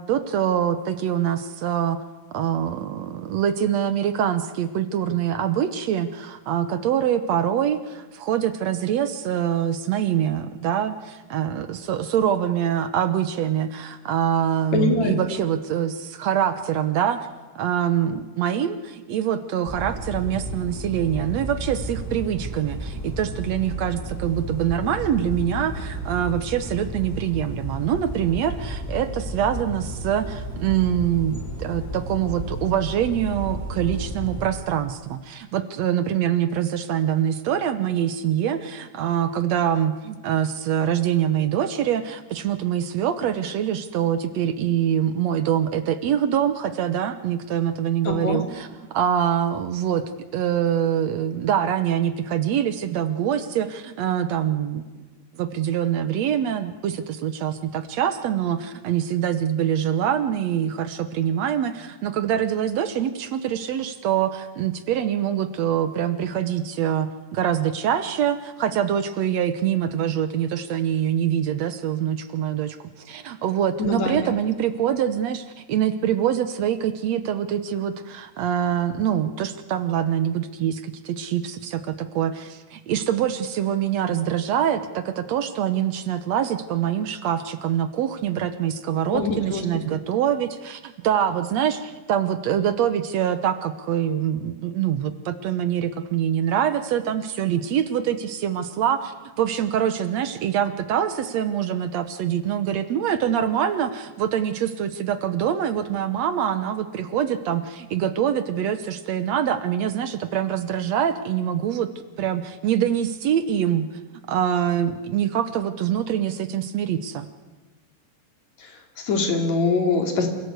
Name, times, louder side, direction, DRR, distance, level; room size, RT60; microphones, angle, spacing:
voice 1, 0.0-2.0 2.3-17.3 17.6-50.0 50.3-54.9 55.4-111.9 112.2-113.9 114.3-117.3, right 9 dB, 65° right, 11 dB, 1.9 m, -24 dB
voice 2, 14.7-15.1 48.1-48.4 73.8-74.2 89.1-89.6 119.0-120.3, left 4 dB, 60° left, 4 dB, 3.9 m, -23 dB
sound 1, 19.7-34.4, right 1 dB, 5° right, 6.3 m, -32 dB
27.5 x 16.5 x 8.1 m, 1.3 s
omnidirectional pair, 3.7 m